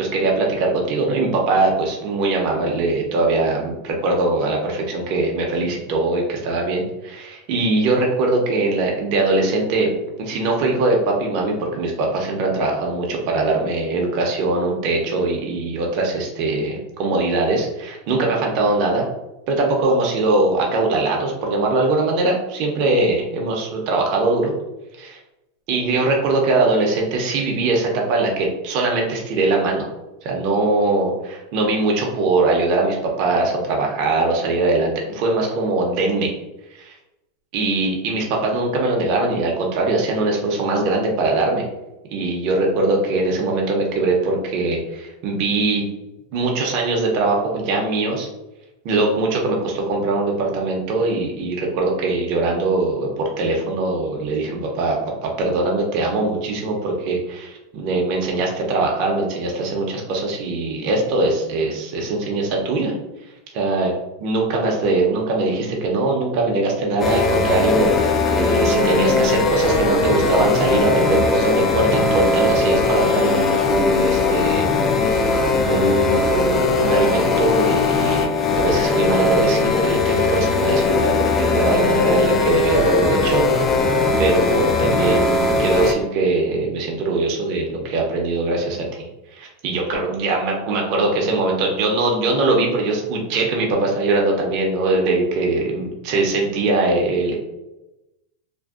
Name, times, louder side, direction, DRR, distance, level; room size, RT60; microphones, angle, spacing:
voice 1, 0.0-9.9 10.2-19.0 19.5-24.5 25.0-25.2 25.7-29.9 30.2-36.3 36.8-36.9 37.5-41.6 42.1-45.8 46.3-48.3 48.8-62.9 63.5-63.9 64.2-74.6 74.9-75.3 75.7-83.5 84.2-89.1 89.3-97.3, right 2 dB, 50° right, 0 dB, 0.6 m, -21 dB
sound 1, 67.0-85.9, left 3 dB, 25° left, 0.3 m, -19 dB
2.5 x 2.1 x 2.4 m, 0.97 s
supercardioid pair, 125°, 0 cm